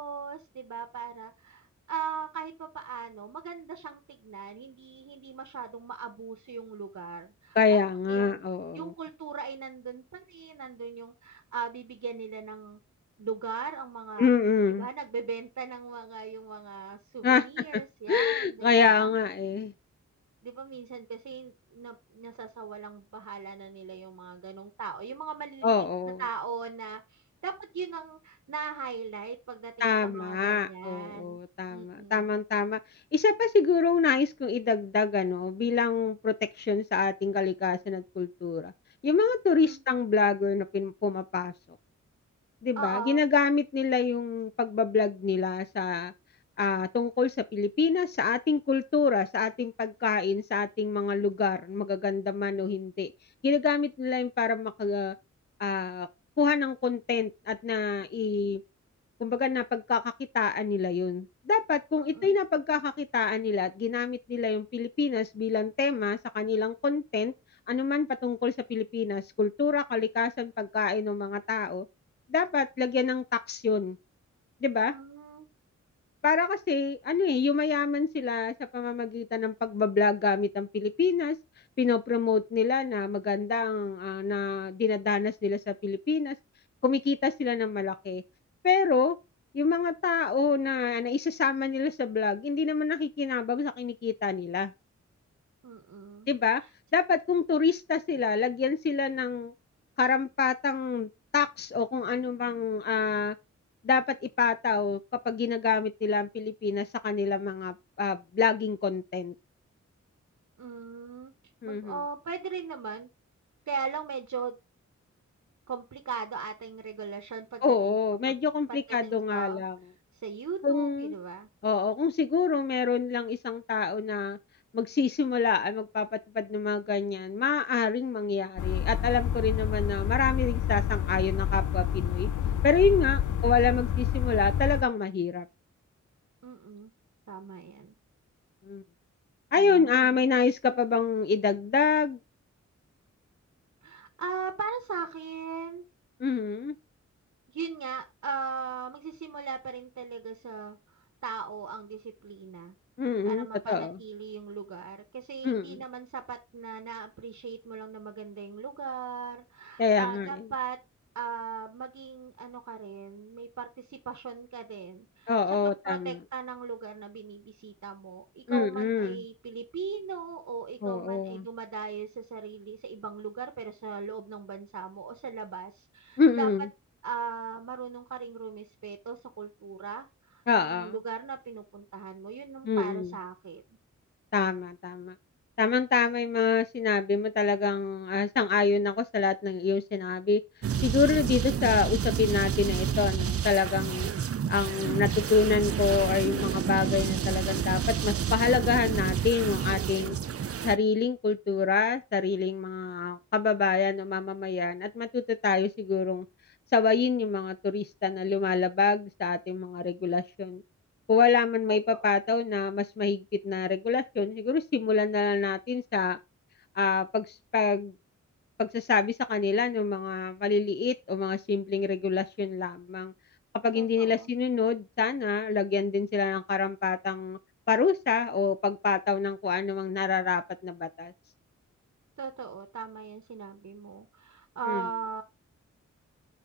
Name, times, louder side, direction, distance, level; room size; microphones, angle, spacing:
voice 1, 0.0-7.6 8.1-8.4 8.7-12.8 13.2-14.3 14.7-19.1 20.4-25.8 26.2-31.4 31.7-32.3 39.5-39.8 42.8-43.2 62.0-62.4 74.9-75.5 95.6-96.3 110.6-111.3 111.7-113.1 113.7-114.6 115.7-118.0 118.3-118.4 118.7-119.6 120.1-121.5 136.4-136.9 137.3-137.9 139.5-140.3 143.8-145.8 147.5-152.7 153.2-160.8 161.1-176.5 177.0-183.6 211.7-212.2 223.7-224.3 232.2-235.2, right 6 dB, 65° right, 1.1 m, -38 dB
voice 2, 7.6-8.9 14.2-14.9 17.2-17.8 18.1-19.7 25.6-26.2 29.8-32.8 33.1-38.7 39.0-41.5 42.6-46.1 46.6-53.1 53.4-55.2 55.6-56.1 56.4-58.6 59.2-67.3 67.7-71.9 72.3-74.0 74.6-74.9 76.2-81.4 81.8-86.4 86.8-88.2 88.6-89.2 89.5-94.7 96.3-96.6 96.9-99.5 100.0-103.4 103.8-105.0 105.2-109.3 111.6-111.9 117.6-119.8 120.6-121.1 121.6-124.4 124.7-132.3 132.6-135.5 138.7-138.8 139.5-142.2 146.2-146.7 153.0-154.0 155.4-155.8 159.8-160.3 165.3-166.1 168.5-169.2 170.8-171.4 176.2-176.7 180.5-181.0 182.6-183.1 184.3-185.1 185.6-190.4 190.8-194.1 194.5-200.2 200.6-206.3 206.7-210.6 211.1-216.2 216.7-217.9 218.6-223.1 223.6-227.4 227.7-231.1 234.7-234.8, left 5 dB, 35° left, 0.5 m, -27 dB
sound 1, 128.6-134.8, left 10 dB, 90° left, 0.6 m, -28 dB
Futuristic Battlefield, 190.6-200.8, right 8 dB, 50° right, 0.5 m, -29 dB
12.0 x 4.2 x 3.6 m
wide cardioid pair, 105°, 29 cm